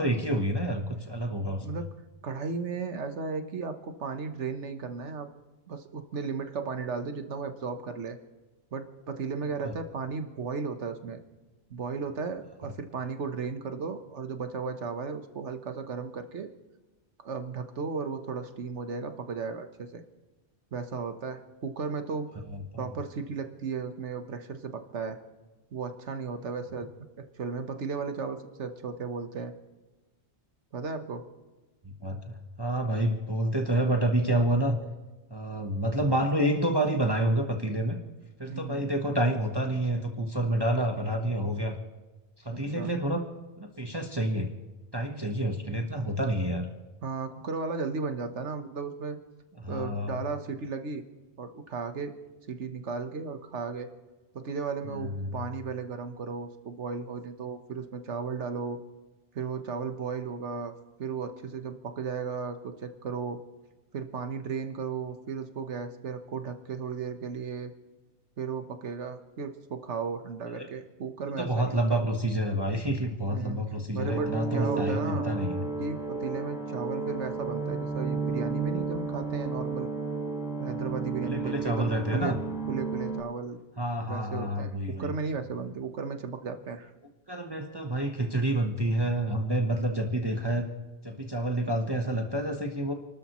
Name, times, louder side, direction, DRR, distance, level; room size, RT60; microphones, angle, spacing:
voice 1, 0.0-1.6 9.6-9.7 22.5-22.9 31.8-34.8 35.3-38.0 38.4-41.8 42.4-43.2 43.6-44.5 44.9-46.7 49.6-50.2 54.9-55.4 70.5-70.7 71.4-75.6 81.2-82.4 83.8-85.1 87.3-90.7 91.0-92.9, right 1 dB, 20° right, 3 dB, 1.1 m, -28 dB
voice 2, 1.6-1.9 2.2-5.3 5.7-8.2 8.7-11.2 11.7-16.5 17.2-20.0 20.7-22.4 22.8-25.2 25.7-26.9 27.4-29.5 30.7-31.2 38.5-38.9 42.5-42.9 47.0-49.2 49.7-51.0 51.4-52.1 52.5-53.9 54.3-58.8 59.3-60.7 61.0-63.4 63.9-67.7 68.4-72.0 73.3-73.6 73.9-75.3 75.8-79.9 80.6-82.4 82.7-83.6 84.1-86.9, right 5 dB, 80° right, 7 dB, 1.5 m, -35 dB
sound 1, 74.1-83.2, right 4 dB, 5° right, 2.9 m, -32 dB
29.0 x 13.0 x 3.1 m, 1.2 s
omnidirectional pair, 1.2 m